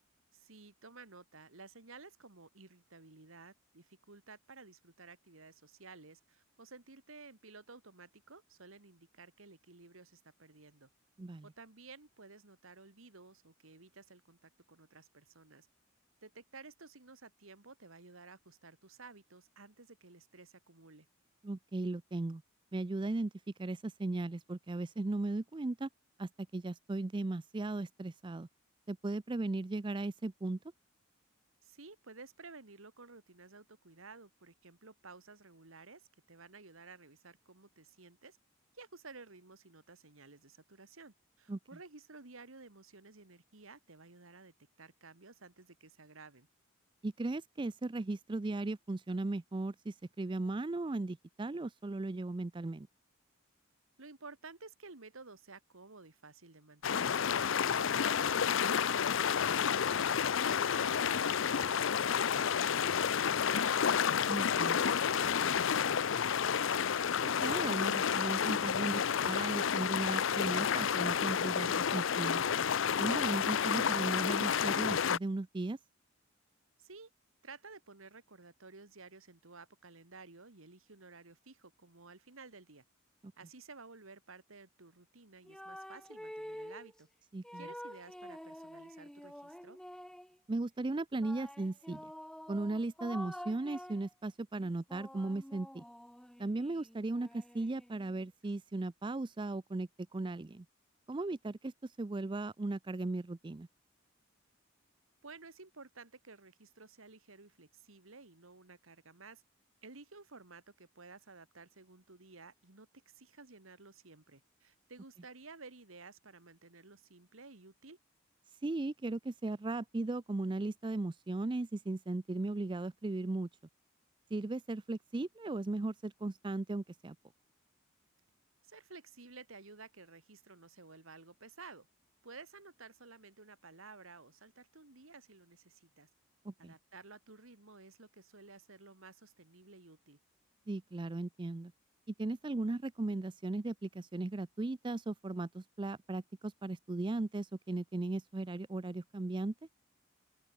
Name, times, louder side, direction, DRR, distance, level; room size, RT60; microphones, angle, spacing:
voice 1, 0.3-10.9 11.4-15.7 16.2-21.1 31.6-38.4 38.7-46.5 54.0-57.2 57.7-64.0 64.4-66.7 76.8-77.1 77.4-82.8 83.4-87.1 87.5-89.8 105.2-109.4 109.8-118.0 128.6-131.9 132.2-136.1 136.6-140.2, right 3 dB, 80° right, 2.0 m, -54 dB
voice 2, 21.4-22.4 22.7-23.3 23.6-25.9 26.2-28.5 28.9-30.6 41.5-41.6 47.0-52.9 64.3-64.8 67.2-72.4 73.0-75.8 83.2-83.3 87.3-87.7 90.5-92.0 92.5-95.8 96.4-100.7 101.1-103.7 118.6-123.5 124.3-127.2 136.4-136.7 140.7-141.7 142.2-149.5, right 2 dB, 25° right, 0.4 m, -37 dB
sound 1, 56.8-75.2, left 7 dB, 70° left, 0.5 m, -30 dB
Nameless child, 85.5-86.9 87.4-90.4 91.2-94.1 94.6-98.2, equal, 5° left, 1.1 m, -48 dB
open air
head